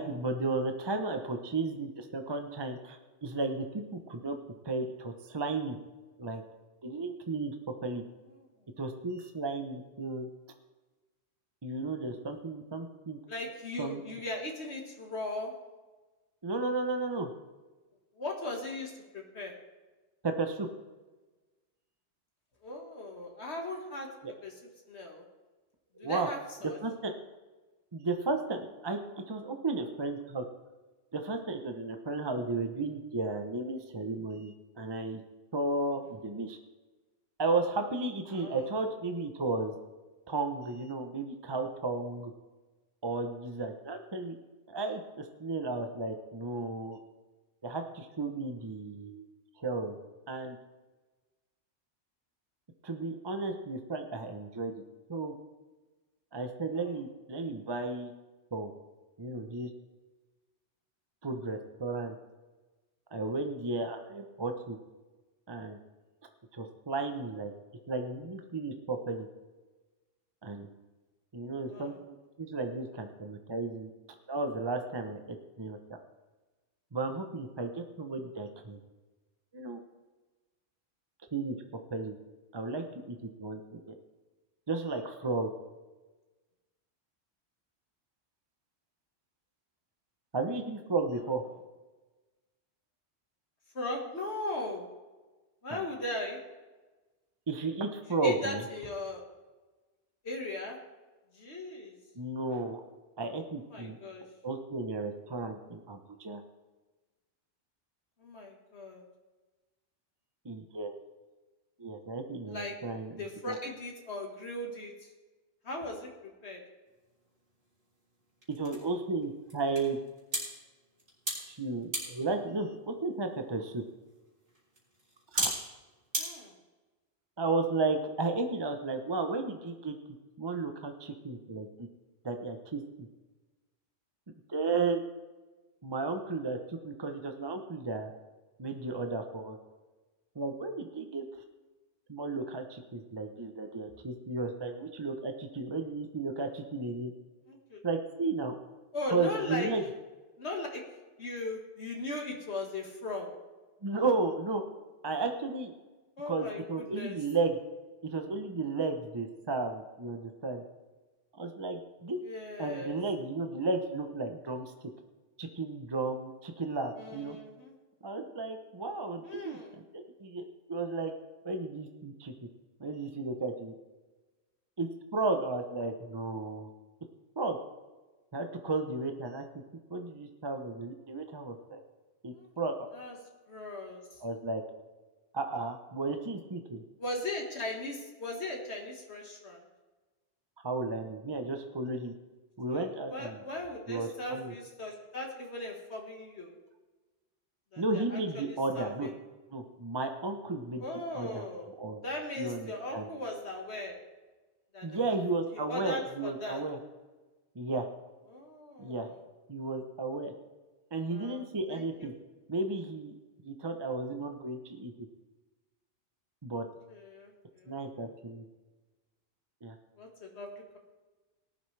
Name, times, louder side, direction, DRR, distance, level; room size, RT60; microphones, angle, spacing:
voice 1, 0.0-3.7 3.9-4.4 4.6-5.8 6.2-6.4 6.8-7.5 7.8-8.0 8.8-10.3 11.6-13.2 13.8-14.0 16.4-17.3 20.2-20.7 24.2-24.3 26.0-26.3 26.6-27.1 27.9-29.0 29.3-30.4 31.1-35.2 35.5-36.6 37.4-39.7 40.3-42.3 43.0-44.4 44.7-47.0 47.6-49.3 49.6-50.0 50.3-50.6 52.8-54.8 55.1-55.4 56.3-58.1 58.5-58.7 59.2-59.7 61.2-62.1 63.1-64.8 65.5-65.8 66.5-67.5 67.9-69.3 70.4-70.7 71.3-71.9 72.4-73.9 74.3-76.0 76.9-78.8 79.5-79.8 81.3-81.6 81.9-82.1 82.5-83.9 84.7-85.5 90.3-91.4 95.7-95.8 97.5-98.6 102.2-102.8 103.2-104.0 104.4-106.4 110.4-110.9 111.8-113.6 118.5-120.0 121.5-123.8 125.3-125.7 127.4-130.0 130.4-131.9 132.2-133.1 134.3-135.1 135.8-138.1 138.6-139.6 140.4-141.3 142.1-147.1 147.8-148.5 149.1-149.8 153.8-154.6 155.0-155.7 156.3-157.6 158.0-160.6 161.4-162.2 162.6-164.7 165.4-167.4 168.0-171.1 171.4-172.3 172.8-173.7 174.8-176.7 177.4-177.6 178.3-179.5 179.9-181.8 182.2-182.8 184.2-184.6 185.3-186.8 190.6-192.1 192.6-193.4 193.9-194.5 197.8-199.1 199.5-200.8 201.1-201.5 201.8-202.0 202.3-203.1 204.8-206.8 207.6-207.9 208.8-209.1 209.5-210.3 210.9-212.1 212.5-213.1 213.4-214.9 216.4-216.7 217.7-218.5 219.6-219.7, right 3 dB, 25° right, 5 dB, 0.8 m, -34 dB
voice 2, 13.3-15.5 18.2-19.5 22.6-24.1 24.4-24.5 24.9-25.2 26.0-26.8 38.3-38.7 56.7-57.0 71.7-72.0 93.7-94.9 95.6-96.4 98.2-99.2 100.2-100.8 101.3-102.0 103.7-104.2 108.2-109.0 112.5-112.7 113.2-114.9 115.6-116.6 126.2-126.5 147.5-147.8 148.9-149.7 150.4-150.9 151.2-153.3 156.2-157.2 162.2-163.0 167.0-167.7 169.2-169.8 182.3-182.5 182.9-183.2 183.5-184.2 187.0-189.6 192.7-196.5 197.7-199.1 200.8-201.7 202.0-204.0 204.7-205.1 205.5-206.6 208.3-209.2 211.1-211.9 216.9-217.7 220.0-220.8, left 2 dB, 65° left, 0 dB, 2.0 m, -38 dB
Toy crackle, 116.9-126.2, right 1 dB, 85° right, 4.0 m, -40 dB
18.5 x 11.5 x 3.3 m, 1.2 s
omnidirectional pair, 1.2 m